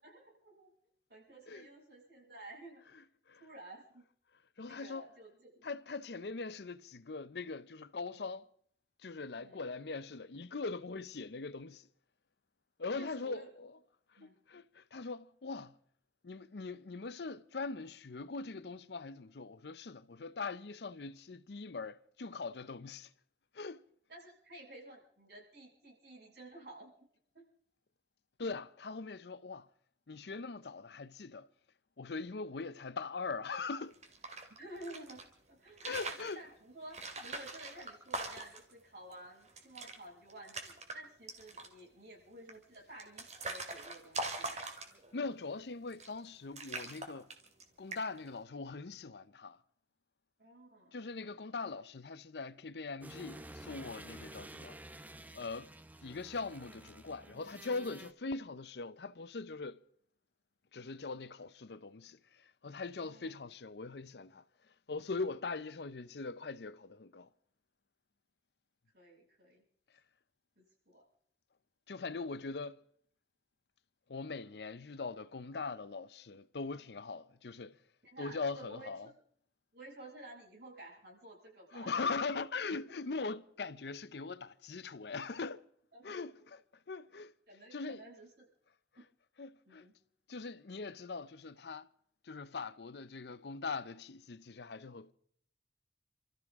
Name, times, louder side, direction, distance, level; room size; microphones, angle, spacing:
voice 1, 0.0-0.7 1.1-3.1 3.4-4.0 4.6-5.6 9.4-9.7 13.0-13.5 14.2-14.3 24.1-26.9 27.3-27.4 32.4-32.6 34.6-35.2 35.5-44.6 50.4-51.0 63.0-63.4 68.9-69.6 70.6-71.0 78.0-78.9 79.7-82.3 85.9-86.1 87.5-88.5 89.7-89.9, right 1 dB, 65° right, 7.1 m, -52 dB
voice 2, 4.6-5.1 5.6-8.5 9.0-11.9 12.8-13.7 14.1-15.7 16.2-23.1 23.5-23.8 28.4-29.7 30.1-31.5 32.0-34.0 35.8-36.4 45.1-47.3 47.8-49.6 50.9-54.8 55.3-55.7 56.0-59.8 60.7-64.4 64.9-67.3 71.9-72.8 74.1-77.8 78.2-79.1 81.7-85.6 86.0-86.6 86.9-87.3 87.7-88.0 89.4-89.8 90.3-91.9 92.2-95.1, left 4 dB, 70° left, 0.6 m, -41 dB
sound 1, 33.9-35.2 35.7-36.3 36.9-38.7 39.1-39.2 39.5-40.0 40.3-41.0 41.3-41.8 42.5-45.2 45.9-46.3 46.6-47.6 47.9-48.3, right 2 dB, 40° right, 2.4 m, -42 dB
sound 2, 53.0-58.1, right 1 dB, 10° right, 0.6 m, -51 dB
28.5 x 14.0 x 3.6 m
head